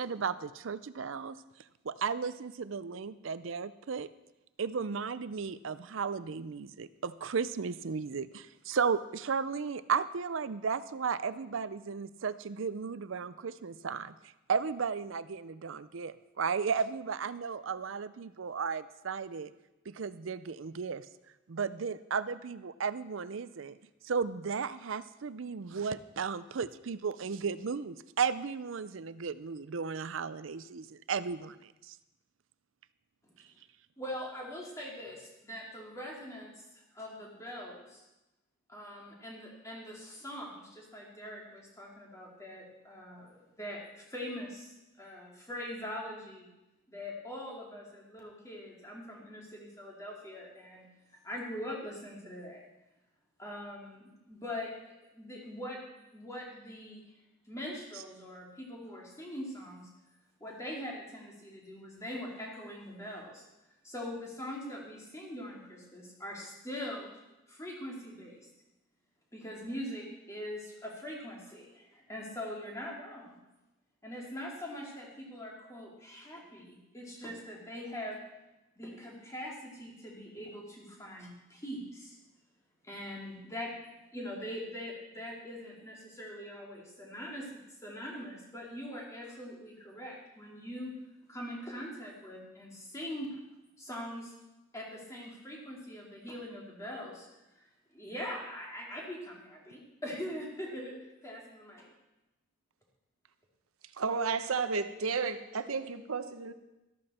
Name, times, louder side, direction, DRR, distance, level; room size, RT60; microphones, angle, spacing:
voice 1, 0.0-1.4 1.8-4.1 4.6-14.1 14.5-19.5 19.9-21.1 21.5-23.8 24.0-32.0, right 5 dB, 65° right, 15 dB, 0.5 m, -34 dB
voice 2, 34.0-38.0 38.7-46.5 46.9-50.9 51.2-52.6 53.4-55.8 56.1-57.0 57.5-59.9 60.4-63.4 63.8-67.1 67.5-68.4 69.3-73.4 74.0-78.2 78.8-82.2 82.8-83.8 84.1-90.9 91.3-93.4 93.8-94.3 94.7-97.3 97.5-97.7 97.9-101.0 101.2-101.9, left 1 dB, 15° left, -2 dB, 2.6 m, -42 dB
voice 3, 103.8-106.5, right 5 dB, 85° right, 10 dB, 0.9 m, -32 dB
13.5 x 13.0 x 4.3 m, 0.97 s
head